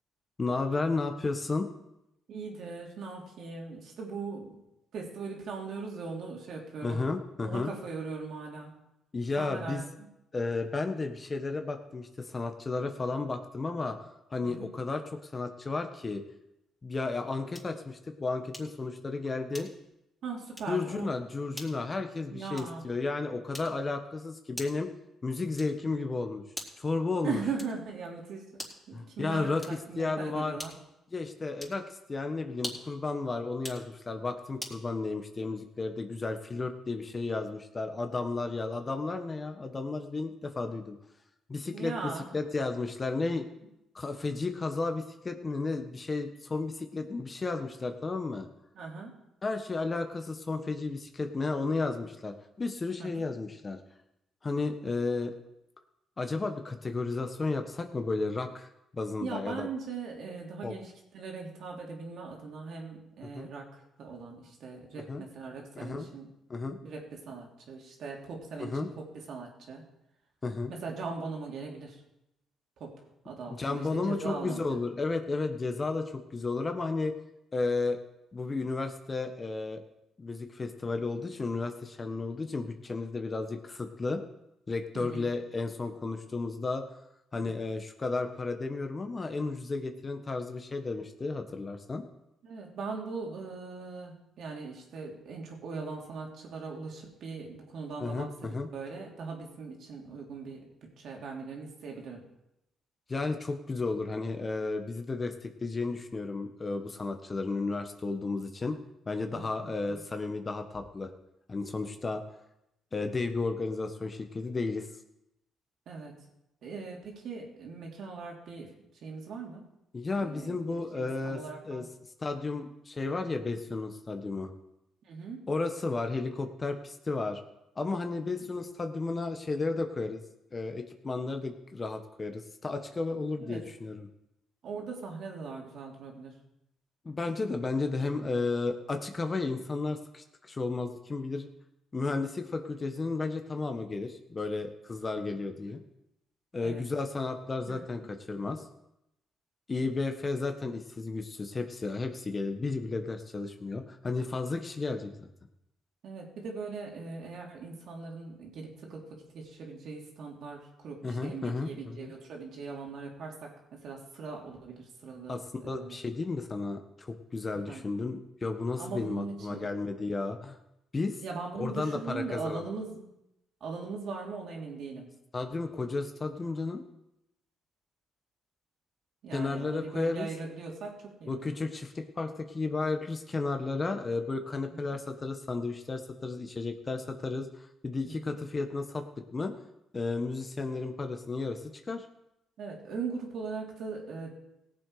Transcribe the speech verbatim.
Ne haber, ne yapıyorsun? İyidir, ne yapayım? İşte bu festivali planlıyoruz ya onu şey Hı yapıyorum. hı, hı Ona hı. kafa yoruyorum hala. Sen Ya neler? biz e, ben de bir şeylere baktım işte sanatçılara falan baktım ama Hı hani o hı. kadar çok sanatçı var ki ya, ya anket açmıştık, bu anketin sonuçları geldi. Ha süper. O Curcuna, curcuna herkes bir şey ya. istiyor. Yani o kadar alakasız ki benim müzik zevkim gibi olmuş. Çorba olmuş. Ya müthiş. Ya Kimler rock tak isteyen nereden var. geliyorlar? Ya işte e, rock isteyen ne bileyim kurban var, onu yazmışlar. Baktım kurban neymiş diye, müzikleri de güzel. Flört diye bir şey yazmışlar. Adamlar ya. Adamlar ne ya? Adamlar ben ilk defa duydum. Bisiklet Ya bisiklet yazmışlar. Ne? Ka- feci kaza bisiklet mi ne bir şey, son bisiklet mi bir şey yazmışlar, tamam mı? aha. Her şey alakasız, son feci bisiklet mi ne, onu yazmışlar. Bir sürü şey Evet. yazmışlar. Hani e, acaba bir kategorizasyon yapsak mı böyle rock bazında Ya ya da bence e, daha pop? geniş kitlelere hitap edebilme adına hem Hı e, hı, rock'ta olan işte hı rap hı, mesela rap hı seven hı, için hı hı, rap bir sanatçı işte pop hı seven için hı, pop bir sanatçı. hı hı. Mesela Can Bonomo gelebilir pop adı altında Can işte Bonomo çok Ceza güzel olabilir. olur. Evet, evet, Ceza da çok güzel olur ama hani e, bu bir üniversite e, müzik festivali olduğu için, üniversite şenliği olduğu için bütçemiz de birazcık kısıtlı. Hı hı. Rektörle en son konuştuğumuzda hani e, şu kadar para demiyorum ama en ucuza getirin tarzı bir şey demişti, hatırlarsan. Evet, ben bu e, yani işte en çok oyalan sanatçılara ulaşıp bir bu Hı konudan da hı, hı hı. bahsedip böyle daha bizim için uygun bir bütçe vermelerini isteyebilirim. Yani çok güzel olur. Hani e, bizi de destekleyeceğini düşünüyorum e, bu sanatçıların, üniversite olduğumuz için. Bence daha e, samimi, daha tatlı. Hani sonuçta e, dev bir organizasyon şirketi değiliz. Evet. E, peki mekan olarak bir şeyimiz var mı? Ya E, bizim bu gideceğimiz tam e, s- olarak e, var mı? stadyum şey var ya, Besyo'nun stadyumu. Hı hı. Orası var, helikopter pisti var. Ama hani Besyo'nun stadyumuna şeyleri de koyarız. E, ekipmanları da rahat koyarız. Ta açık hava olur diye Evet. düşünüyorum. Orada sahne de daha güzel durabilir. Bence de bence de hem e, açık havaya insanlar sıkış tıkış olmaz. Kim bilir, mühendislik fakültesinin bence tamamı gelir. Böyle kızlar geliyor diye. E, Evet. güzel sanatlar zaten kaçırmaz. İİBF zaten işsiz güçsüz, hepsi hepsi gelir. Biri bile ders çalışmıyor. Hani fazla kişi gelecek zaten. Evet, bir de böyle e, eğer insanların gelip takılıp vakit geçirebileceği standlar kurup Hı işte hı, hı yemek hı, hı yiyebileceği hı. ve oturabileceği alanlar yaparsak mesela sıra olabilir sıralı. Aslında bir şey diyeyim mi sana? Çok güzel Efendim. düşündün. Ya bu nasıl Ama benim bunun aklıma için gelmedi ya? Biz ya ben bunu oradan da para düşündüm de kazanalım. alanımız alanımız var mı ona emin değilim. Stadyum, koca stadyum canım. Yani Kenarlara ona bir bölge koyarız. ayırabiliyorsak çok iyi. Bu küçük çiftlik parktaki gibi ayırırız kenarlara. Ee, böyle Hı kanepeler hı. satarız, sandviçler satarız, içecekler satarız. Bir de iki katı fiyatına sattık mı e, müzisyenlerin parasının yarısı çıkar. Evet, ön grup olarak da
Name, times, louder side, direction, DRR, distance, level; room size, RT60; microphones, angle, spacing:
voice 1, 0.4-1.7 6.8-7.7 9.1-9.8 10.3-14.0 14.3-16.2 16.8-19.7 20.7-24.9 25.2-26.4 26.8-27.4 28.9-30.6 31.1-41.0 41.5-43.5 43.9-48.5 49.4-53.8 54.4-55.3 56.2-59.7 60.6-60.7 63.3-63.5 64.9-65.2 65.8-66.1 66.5-66.8 68.6-68.9 70.4-70.7 73.5-77.1 77.5-78.0 78.3-79.8 80.2-84.2 84.7-86.8 87.3-92.0 98.0-98.7 103.1-108.8 109.1-111.1 111.5-112.2 112.9-114.9 119.9-121.8 122.2-124.5 125.5-127.4 127.8-130.2 130.5-134.1 137.0-141.5 141.9-145.8 146.5-148.6 149.7-155.3 161.0-162.1 165.3-170.6 170.9-171.2 171.6-172.7 175.3-176.8 179.3-180.3 181.3-189.5 189.9-192.1, left 3 dB, 35° left, 6 dB, 1.4 m, -33 dB
voice 2, 2.3-4.6 4.9-7.0 7.4-8.7 9.4-10.1 14.4-14.7 20.2-21.1 22.3-22.8 27.2-28.5 28.9-30.7 41.7-42.4 48.7-49.1 53.0-53.2 59.2-66.3 66.8-69.8 70.7-72.0 72.8-72.9 73.2-74.8 84.9-85.3 92.4-100.6 101.0-102.2 109.3-109.5 109.9-110.0 115.9-116.1 116.6-118.7 119.0-119.6 120.2-121.9 125.0-125.4 128.2-128.4 133.4-133.6 134.6-136.3 146.6-146.8 147.7-147.8 156.0-166.0 167.7-167.8 168.8-169.7 171.2-173.1 173.6-175.1 179.2-180.9 181.2-181.5 184.7-185.0 188.0-188.3 192.6-194.4, right 4 dB, 70° right, 0 dB, 3.4 m, -40 dB
sound 1, 17.5-17.8 18.5-18.9 19.5-20.0 20.5-20.8 21.5-21.8 22.5-22.9 23.5-23.9 24.5-24.9 25.5-25.9 26.5-26.9 27.6-27.9 28.5-28.9 29.5-30.0 30.6-31.0 31.6-31.9 32.5-33.0 33.5-33.9 34.6-34.8, left 1 dB, 5° left, 3.8 m, -43 dB
18.0 x 7.7 x 5.0 m, 0.86 s
supercardioid pair, 70°, 0 cm